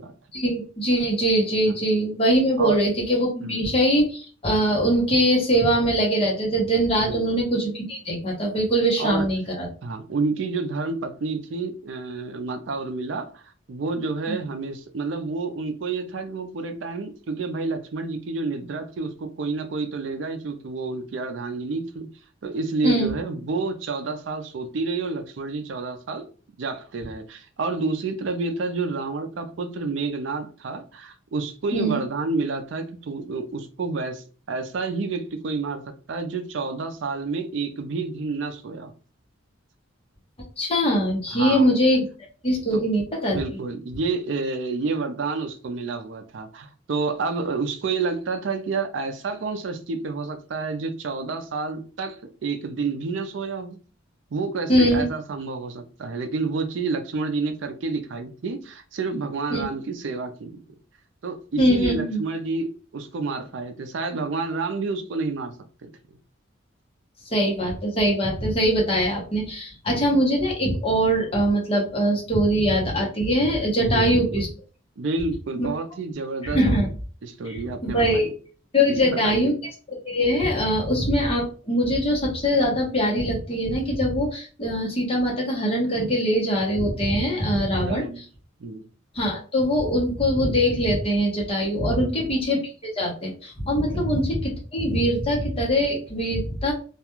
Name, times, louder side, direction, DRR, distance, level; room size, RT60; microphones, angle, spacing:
voice 1, 0.3-9.7 14.3-14.4 22.8-23.1 31.7-32.0 40.6-42.0 42.4-43.4 54.7-55.0 59.5-59.7 61.6-62.2 67.3-74.5 75.6-75.7 76.4-76.9 77.5-78.3 78.7-79.5 80.0-88.0 89.1-92.6 93.0-96.7, equal, 30° left, -1 dB, 0.8 m, -22 dB
voice 2, 7.1-7.4 9.0-9.3 9.8-13.4 13.7-22.1 22.4-26.3 26.6-35.8 36.1-38.9 41.3-41.7 42.7-42.8 43.3-53.8 54.3-60.6 61.2-65.5 65.8-65.9 73.8-74.2 75.0-76.8 77.2-78.3 78.9-79.5 87.7-88.2 88.6-88.9 91.9-92.1 93.9-94.0, right 4 dB, 65° right, 7 dB, 0.4 m, -29 dB
2.3 x 2.2 x 2.9 m, 0.37 s
head